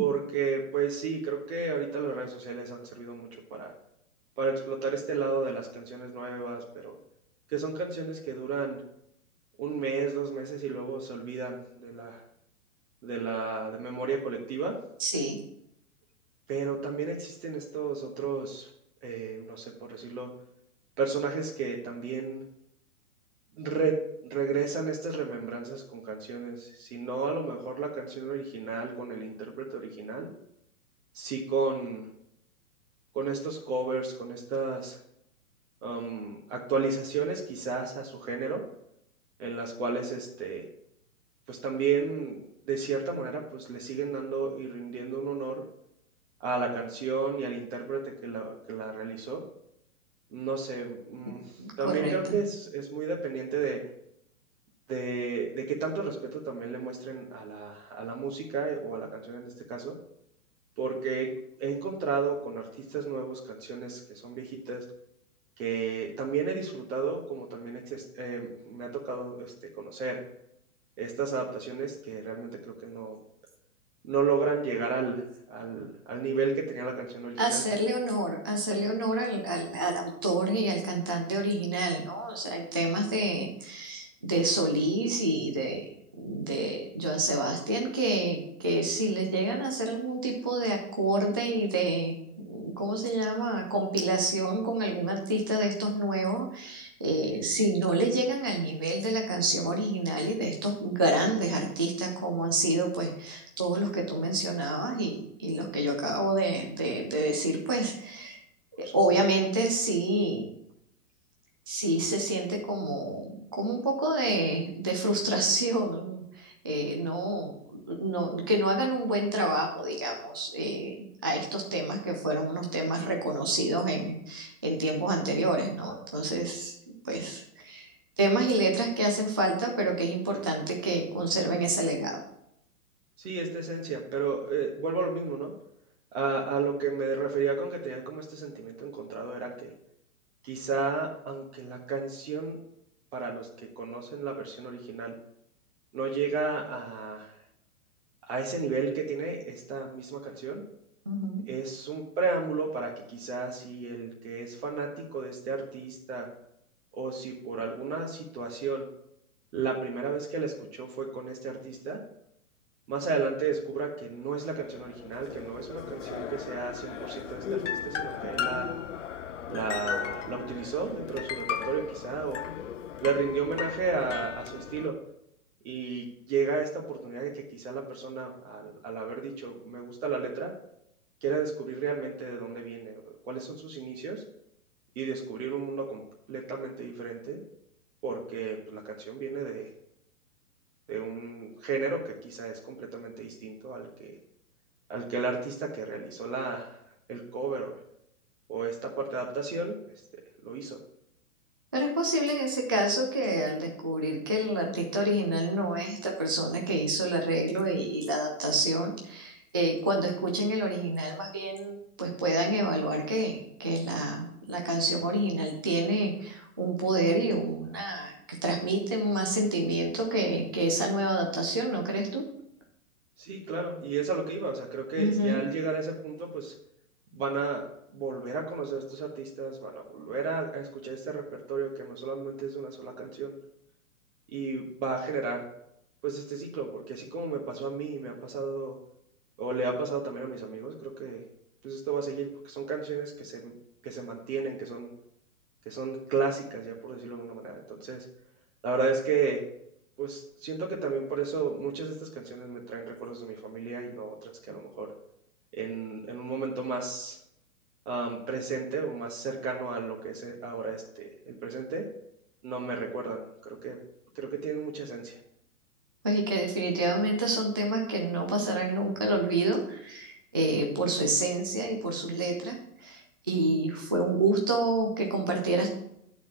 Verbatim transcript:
Porque, pues sí, creo que ahorita las redes sociales han servido mucho para para explotar este lado de las canciones nuevas, pero que son canciones que duran un mes, dos meses y luego se olvidan de la de la memoria colectiva. Pero también existen estos otros, eh, no sé, por decirlo, personajes que también re regresan estas remembranzas con canciones, si no, a lo mejor la canción original con el intérprete original, sí con con estos covers, con estas, am, actualizaciones quizás a su género, en las cuales, este, pues también, de cierta manera, pues le siguen dando y rindiendo un honor a la canción y al intérprete que la que la realizó. No sé, mm, también creo Correcto. que es es muy dependiente de de de qué tanto respeto también le muestren a la a la música, eh, o a la canción en este caso, porque he encontrado con artistas nuevos canciones que son viejitas, que también he disfrutado, como también exis eh, me ha tocado, este, conocer estas adaptaciones que realmente creo que no no logran llegar al al al nivel que tenía la canción original. Hacerle honor, hacerle honor al al al autor y al cantante original, ¿no? O sea, en temas de de Solís y de de Joan Sebastián, que que si les llegan a hacer algún tipo de acorde y de, ¿cómo se llama?, compilación con algún artista de estos nuevos, eh, si no le llegan al nivel de la canción original y de estos grandes artistas como han sido, pues, todos los que tú mencionabas y y los que yo acabo de de de decir, pues, eh, obviamente sí sí se siente como como un poco de de frustración, eh, no no que no hagan un buen trabajo, digamos, eh, a estos temas que fueron unos temas reconocidos en en tiempos anteriores, ¿no? Entonces, pues, temas y letras que hacen falta, pero que es importante que conserven ese legado. Sí, esta esencia, pero, eh, vuelvo a lo mismo, ¿no? A a lo que me refería con que tenía como este sentimiento encontrado era que, quizá, aunque la canción, para los que conocen la versión original, no llega a a ese nivel que tiene esta misma canción, Ujú. es un preámbulo para que quizás si el que es fanático de este artista, o si por alguna situación la primera vez que la escuchó fue con este artista, más adelante descubra que no es la canción original, que no es una canción que sea cien por ciento de este artista, sino que él la la la utilizó dentro de su repertorio quizá, o le rindió homenaje a a su estilo. Y llega esta oportunidad de que quizá la persona al al haber dicho: "Me gusta la letra", quiera descubrir realmente de dónde viene, o cuáles son sus inicios, y descubrir un mundo completamente diferente, porque, pues, la canción viene de de un género que quizá es completamente distinto al que al que el artista que realizó la el cover o esta parte de adaptación, este, lo hizo. Pero es posible en ese caso que al descubrir que el artista original no es esta persona que hizo el arreglo y la adaptación, eh, cuando escuchen el original, más bien, pues puedan evaluar que que la la canción original tiene un poder y una que transmite más sentimiento que que esa nueva adaptación, ¿no crees tú? Sí, claro, y es a lo que iba, o sea, creo que ya al Ujú. llegar a ese punto, pues, van a volver a conocer a estos artistas, van a volver a a escuchar este repertorio que no solamente es una sola canción, y va a generar, pues, este ciclo, porque así como me pasó a mí y me ha pasado, o le ha pasado también a mis amigos, creo que, pues, esto va a seguir, porque son canciones que se que se mantienen, que son que son clásicas, ya por decirlo de alguna manera. Entonces, la verdad es que, pues, siento que también por eso muchas de estas canciones me traen recuerdos de mi familia y no otras que a lo mejor en en un momento más, am, presente o más cercano a lo que es, eh, ahora, este, el presente, no me recuerdan. Creo que creo que tienen mucha esencia. Pues, y que definitivamente son temas que no pasarán nunca al olvido, eh, por su esencia y por sus letras, y fue un gusto que compartieras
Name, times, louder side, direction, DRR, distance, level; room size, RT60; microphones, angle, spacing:
voice 1, 0.0-3.7 4.4-6.9 7.5-8.8 9.6-12.2 13.0-14.7 16.5-18.7 19.0-20.3 21.0-22.4 23.6-24.0 24.2-30.3 31.1-32.1 33.1-35.0 35.8-38.6 39.4-40.7 41.5-45.6 46.4-49.4 50.3-53.8 54.9-60.0 60.8-61.3 61.6-64.8 65.6-70.2 71.0-73.2 74.0-75.2 75.5-77.6 108.8-109.2 133.2-135.5 136.1-139.7 140.4-142.6 143.1-143.5 143.8-145.1 145.9-147.3 148.3-150.6 151.5-156.3 156.9-158.8 159.5-162.0 162.9-168.7 169.5-172.4 173.0-174.9 175.6-180.5 181.2-184.2 184.9-186.0 186.3-187.4 188.0-189.7 190.9-194.2 194.9-196.8 197.1-197.8 198.5-199.8 200.1-200.8 223.2-226.5 227.1-227.6 227.9-233.4 234.3-235.4 236.0-238.7 239.4-241.2 241.6-243.5 243.8-244.9 245.6-248.1 248.6-249.4 250.0-254.9 255.5-257.2 257.8-261.8 262.4-263.8 264.1-265.2, right 5 dB, 45° right, -1 dB, 1.4 m, -33 dB
voice 2, 15.0-15.4 51.6-52.4 77.4-85.8 86.2-92.1 92.5-108.4 108.9-110.5 111.7-127.9 128.2-132.2 151.1-151.4 201.7-222.2 225.0-225.4 266.0-275.8, right 2 dB, 15° right, 1 dB, 0.3 m, -28 dB
sound 1, 164.4-174.9, left 9 dB, 55° left, 0.7 m, -36 dB
9.0 x 4.2 x 6.8 m, 0.75 s
figure-of-eight pair, 120°, 44 cm